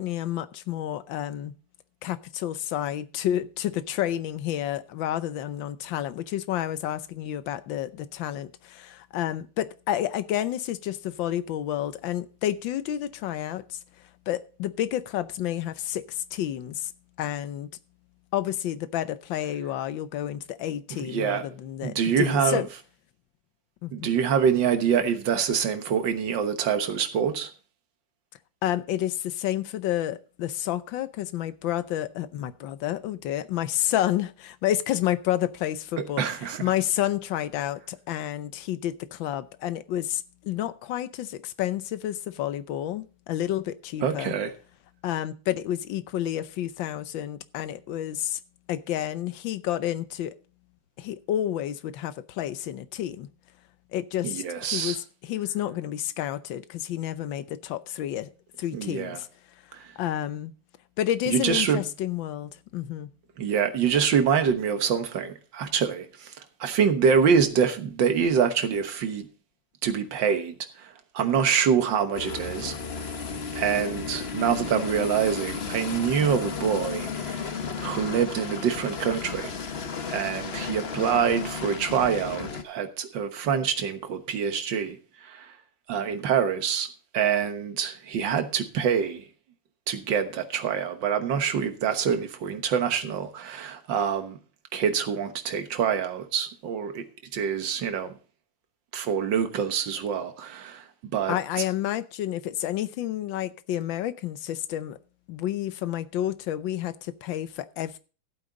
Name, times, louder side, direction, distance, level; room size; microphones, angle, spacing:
voice 1, 0.0-1.5 2.0-16.9 17.2-17.7 18.3-22.7 23.8-24.1 28.6-44.3 45.0-48.4 48.7-50.3 51.0-53.3 53.9-58.3 58.6-59.3 60.0-60.5 61.0-63.1 101.3-105.0 105.3-108.0, left 12 dB, 70° left, 1.4 m, -30 dB
voice 2, 21.0-21.4 21.8-22.6 23.9-27.5 36.0-36.7 44.0-44.5 54.2-55.0 58.7-59.2 59.7-59.9 61.3-61.8 63.4-66.3 66.6-69.3 69.8-73.2 73.5-79.5 80.1-85.5 85.9-86.9 87.1-89.2 89.9-94.4 94.7-97.1 97.3-98.1 98.9-100.8 101.1-101.4, right 7 dB, 60° right, 1.8 m, -26 dB
sound 1, 72.1-82.6, left 5 dB, 45° left, 0.9 m, -34 dB
15.0 x 8.5 x 3.9 m
omnidirectional pair, 2.4 m